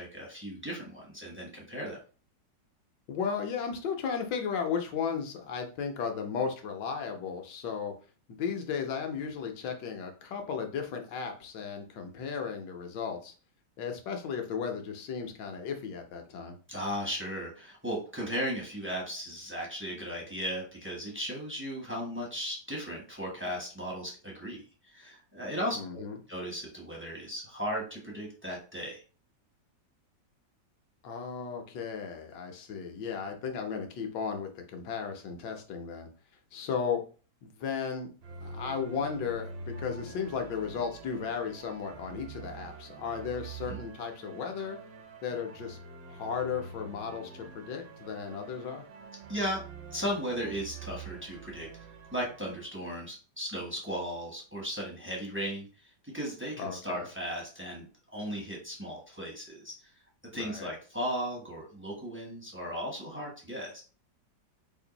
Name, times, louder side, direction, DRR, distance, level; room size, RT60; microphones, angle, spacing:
voice 1, 0.0-2.0 16.7-24.6 24.9-25.8 26.3-29.0 43.7-43.8 49.3-49.6 49.9-51.7 52.1-55.7 56.0-57.9 58.1-59.7 60.3-63.8, equal, 15° right, -2 dB, 0.5 m, -36 dB
voice 2, 3.1-7.9 8.3-13.3 13.8-16.6 25.7-26.2 31.0-36.1 36.5-37.0 37.4-38.1 38.4-44.8 45.2-45.8 46.1-48.8 56.6-57.1 60.3-60.7, left 6 dB, 75° left, 4 dB, 1.4 m, -35 dB
Sad Waiting Theme, 38.2-52.7, right 4 dB, 70° right, 1.2 m, -46 dB
3.5 x 2.6 x 3.9 m, 0.36 s
omnidirectional pair, 2.0 m